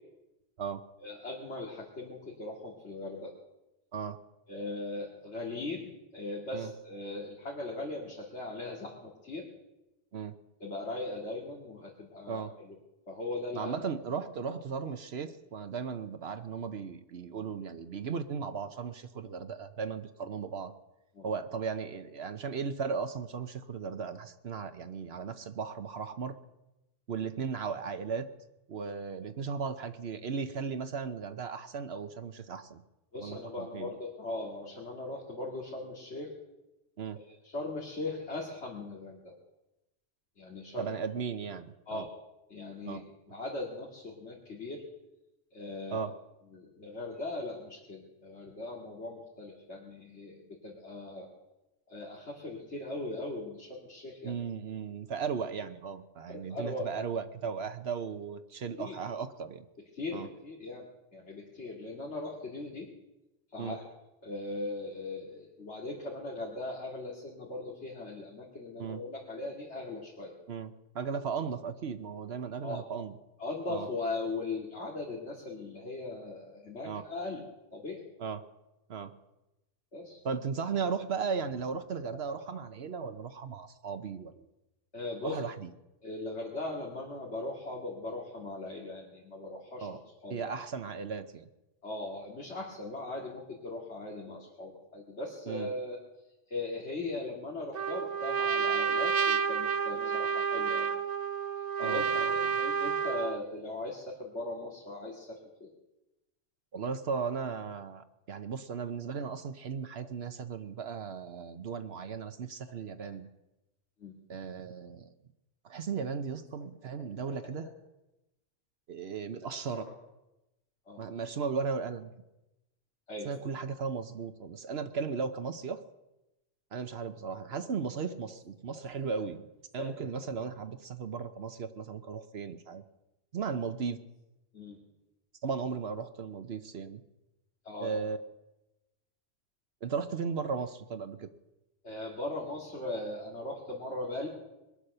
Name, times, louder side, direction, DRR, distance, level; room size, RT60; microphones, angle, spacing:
voice 1, 1.0-3.3 4.5-9.5 10.6-12.8 13.1-13.8 14.5-15.3 15.6-15.7 16.3-16.4 19.3-19.4 21.1-21.3 33.1-36.3 37.2-39.3 40.4-40.9 41.9-42.1 42.5-43.0 43.3-44.9 45.5-46.0 46.4-51.3 51.9-54.4 56.3-56.9 57.6-57.7 58.8-59.1 59.9-60.8 61.1-62.9 63.5-63.9 64.2-70.3 72.6-73.1 73.4-77.5 77.7-78.0 79.9-80.2 81.2-81.4 81.7-82.4 83.0-83.1 84.9-85.4 86.0-90.6 91.8-96.0 96.5-100.9 101.8-105.7 110.0-110.1 112.9-113.2 114.0-114.1 116.3-116.7 117.0-117.7 119.5-120.0 120.9-121.1 123.1-123.4 127.6-128.2 128.7-129.4 129.8-130.6 131.3-131.4 134.5-134.8 137.6-138.0 141.8-144.3, left 2 dB, 90° left, -2 dB, 2.6 m, -39 dB
voice 2, 13.5-20.7 21.2-26.4 27.1-28.3 28.7-32.8 33.2-33.9 37.0-37.2 40.8-42.0 42.8-43.0 45.9-46.1 54.2-59.7 60.1-60.3 63.6-63.8 68.8-69.0 70.5-73.1 73.7-73.9 76.8-77.0 78.2-78.4 78.9-79.1 80.2-84.5 85.2-85.7 89.8-90.0 90.3-91.5 95.5-95.7 101.8-102.6 106.7-113.3 114.3-115.1 115.6-117.7 118.9-119.8 121.0-122.1 123.2-125.8 126.7-129.4 129.7-132.8 133.3-134.0 135.4-137.0 137.8-138.2 139.8-141.3, right 6 dB, 70° right, 9 dB, 1.1 m, -36 dB
Trumpet, 97.7-103.4, right 6 dB, 45° right, 0.6 m, -30 dB
21.5 x 10.5 x 6.6 m, 0.97 s
omnidirectional pair, 1.1 m